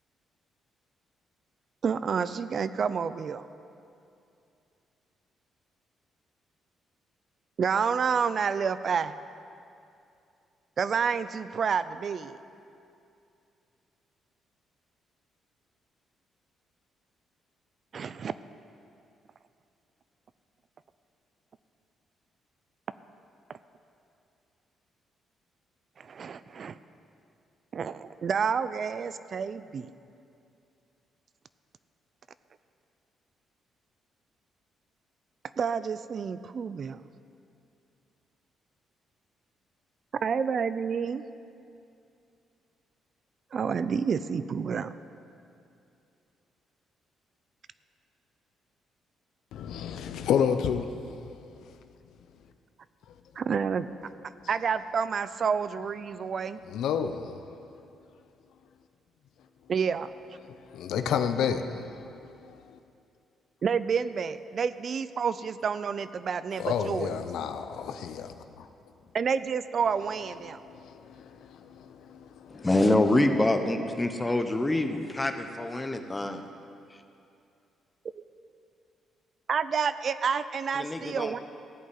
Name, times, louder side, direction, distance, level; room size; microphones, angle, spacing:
voice 1, 1.8-3.5 7.6-9.1 10.8-12.4 17.9-18.3 26.0-26.8 27.7-29.9 35.6-37.0 40.2-41.2 43.5-45.0 53.4-53.9 54.5-56.6 59.7-60.1 63.6-67.1 69.1-70.6 79.5-81.4, right 6 dB, 50° right, 0.4 m, -29 dB
voice 2, 49.5-50.9 56.7-57.4 60.7-62.8 66.6-68.7 70.6-72.7, left 7 dB, 80° left, 0.7 m, -31 dB
voice 3, 72.5-76.4 80.8-81.4, left 2 dB, 15° left, 1.0 m, -26 dB
15.0 x 5.3 x 9.6 m
cardioid pair, 90°, 0 cm